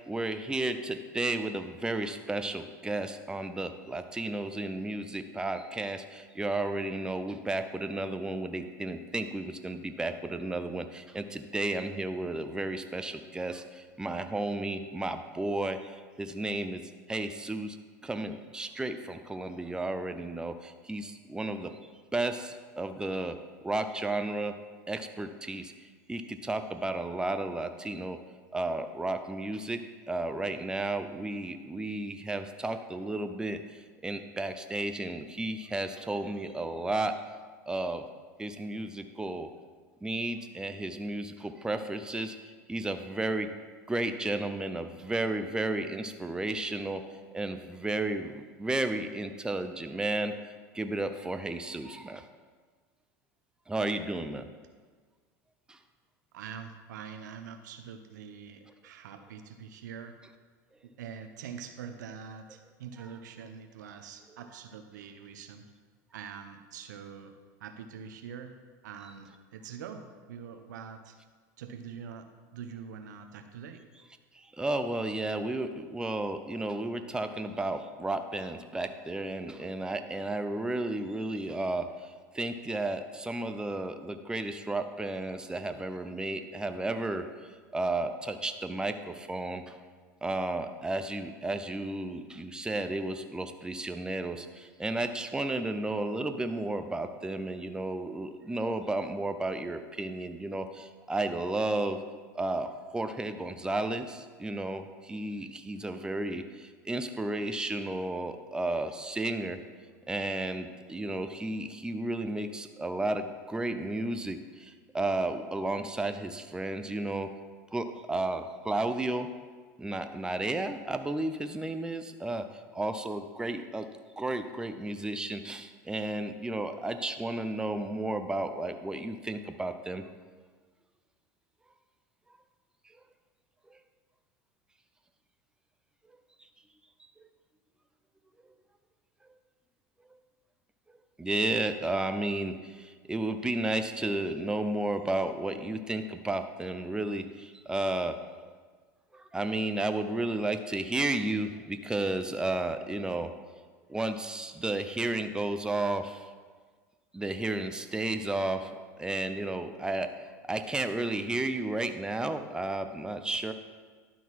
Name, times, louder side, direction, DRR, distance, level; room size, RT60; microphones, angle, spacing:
voice 1, 0.1-16.8 17.1-17.8 18.0-21.7 22.1-23.4 23.6-24.5 24.9-25.7 26.1-28.2 28.5-29.8 30.1-33.6 34.0-37.2 37.7-38.0 38.4-39.5 40.0-42.3 42.7-43.5 43.9-50.3 50.7-52.3 53.7-54.5 55.7-55.8 74.3-87.2 87.7-89.7 90.2-102.0 102.3-109.6 110.1-117.3 117.7-119.3 119.8-122.4 122.7-123.9 124.2-130.0 141.2-148.2 149.1-153.3 153.9-156.3 157.1-163.5, right 2 dB, 10° right, 8 dB, 0.6 m, -33 dB
voice 2, 56.3-60.1 61.0-65.6 66.1-67.3 67.6-68.5 68.8-71.1 71.6-72.3 72.5-73.8, right 7 dB, 80° right, 6 dB, 0.8 m, -44 dB
11.5 x 4.0 x 4.6 m, 1.5 s
hypercardioid pair, 85°, 10 cm